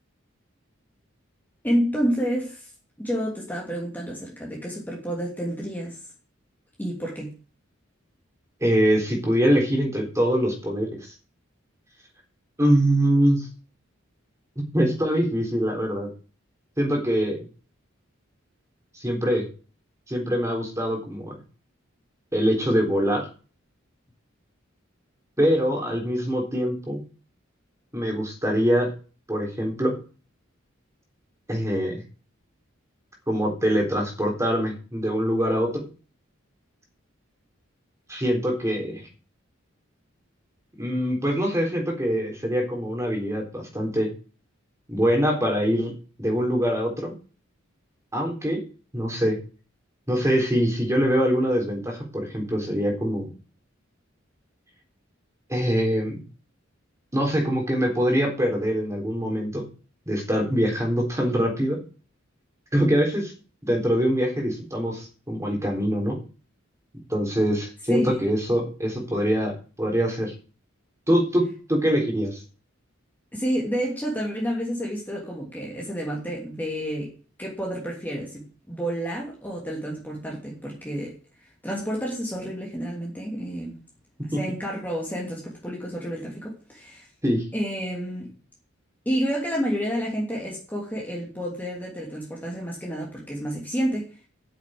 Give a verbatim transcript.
Entonces, yo te estaba preguntando acerca de qué superpoder tendrías y por qué. Eh, si pudiera elegir entre todos los poderes. Mm, está difícil, la verdad. Siento que siempre, siempre me ha gustado como el hecho de volar, pero al mismo tiempo me gustaría, por ejemplo, eh, como teletransportarme de un lugar a otro. Siento que, mm, pues no sé, siento que sería como una habilidad bastante buena para ir de un lugar a otro, aunque no sé, no sé si, si yo le veo alguna desventaja, por ejemplo, sería como, eh, no sé, como que me podría perder en algún momento de estar viajando tan rápido. Creo que a veces dentro de un viaje disfrutamos como el camino, ¿no? Entonces, siento Sí, que eso, eso podría, podría ser. ¿Tú, tú, tú qué elegirías? sí, de hecho también a veces he visto como que ese debate de qué poder prefieres, si volar o teletransportarte, porque transportarse es horrible generalmente, eh, sea en carro o sea en transporte público es horrible el tráfico. Sí, Eh, y veo que la mayoría de la gente escoge el poder de teletransportarse más que nada porque es más eficiente.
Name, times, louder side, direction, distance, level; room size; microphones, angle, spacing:
voice 1, 1.6-2.7 3.0-6.0 6.8-7.3 67.9-68.1 73.3-77.1 77.4-81.2 81.6-83.8 84.3-87.1 87.5-88.3 89.0-94.1, equal, 10° left, 2.9 m, -29 dB
voice 2, 8.6-10.9 12.6-13.5 14.6-16.1 16.8-17.5 18.9-19.5 20.1-21.4 22.3-23.3 25.4-27.0 27.9-28.9 29.3-30.0 31.5-32.0 33.3-35.7 38.1-39.0 40.8-44.1 44.9-45.9 46.2-47.1 48.1-48.6 48.9-49.4 50.1-53.3 55.5-56.2 57.1-59.7 60.1-61.8 62.7-63.3 63.6-66.2 67.1-69.5 69.8-70.3 71.1-72.4 84.3-84.4 87.2-87.4, equal, 15° right, 3.9 m, -23 dB
8.9 x 7.3 x 7.8 m
head